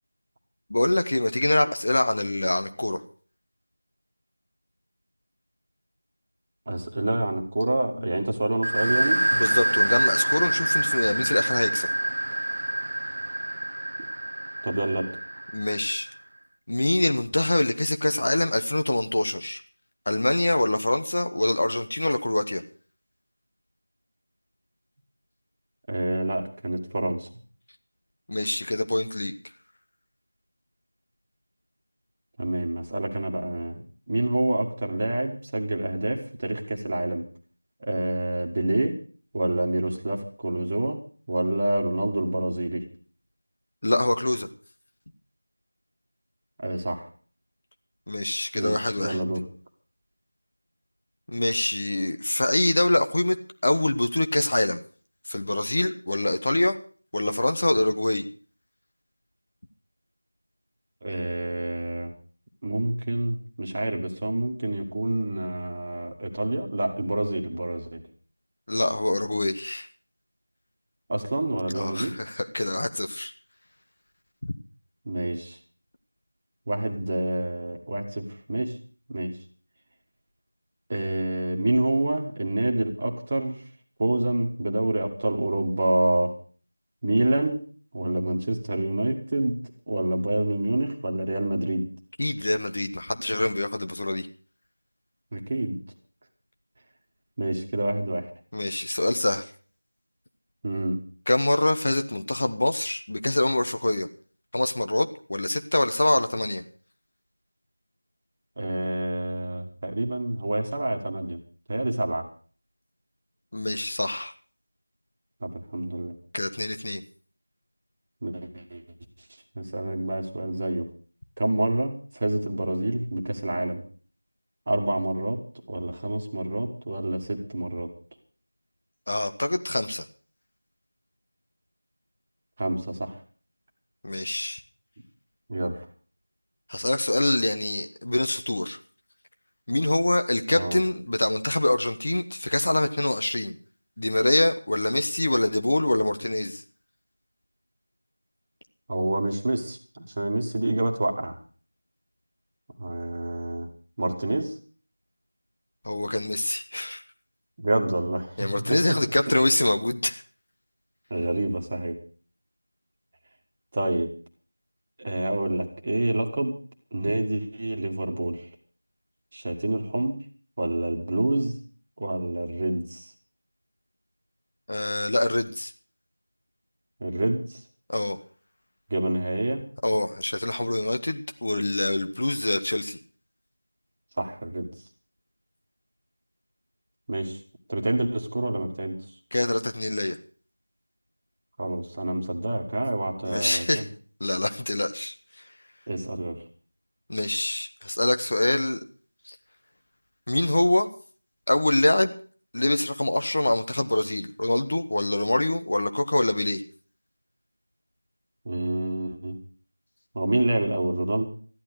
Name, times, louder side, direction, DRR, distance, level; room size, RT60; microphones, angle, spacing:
voice 1, 0.7-3.0 8.0-8.1 9.3-11.9 15.5-16.1 16.7-19.6 20.1-22.6 28.3-29.3 43.8-44.5 48.1-49.2 51.3-53.4 53.6-54.8 55.3-56.8 57.1-58.2 68.7-69.9 71.7-73.3 74.4-74.5 92.2-94.3 98.5-99.5 101.3-104.1 104.5-106.6 113.5-114.3 116.3-117.0 129.1-130.1 134.0-134.6 136.7-138.8 139.7-143.5 144.0-146.6 155.8-157.0 158.4-160.2 174.7-175.7 177.9-178.2 179.8-183.0 189.3-190.2 193.3-193.8 194.2-195.1 197.1-198.8 199.2-199.4 200.3-200.9 201.5-202.1 202.5-206.6, left 1 dB, 40° left, 7 dB, 1.1 m, -25 dB
voice 2, 6.7-9.2 14.6-15.1 25.9-27.3 32.4-37.3 37.8-39.0 39.3-41.0 41.3-42.8 46.6-47.1 48.5-49.4 61.0-62.1 62.6-68.0 71.1-72.1 75.1-75.6 76.7-78.8 79.1-79.3 80.9-83.6 84.0-86.3 87.0-87.6 87.9-89.6 89.9-91.9 95.3-95.8 97.4-98.3 100.6-101.0 108.6-111.4 111.7-112.3 115.4-116.1 118.2-118.8 119.6-120.9 121.4-123.8 124.7-125.4 125.7-127.9 132.6-133.1 135.5-135.9 140.5-140.8 148.9-151.4 152.8-153.7 154.0-154.5 157.6-159.0 161.1-162.0 163.7-164.1 165.0-166.5 166.9-168.5 169.3-170.2 170.6-171.6 172.0-173.1 177.0-177.6 178.9-179.6 184.2-184.7 187.1-187.4 187.7-189.0 191.6-193.9 195.9-196.4 208.5-209.4 210.1-211.3, right 1 dB, 25° right, 1 dB, 1.9 m, -27 dB
sound 1, 8.6-16.1, right 1 dB, 50° right, 0.9 m, -26 dB
14.5 x 11.5 x 6.6 m, 0.41 s
figure-of-eight pair, 175°, 0 cm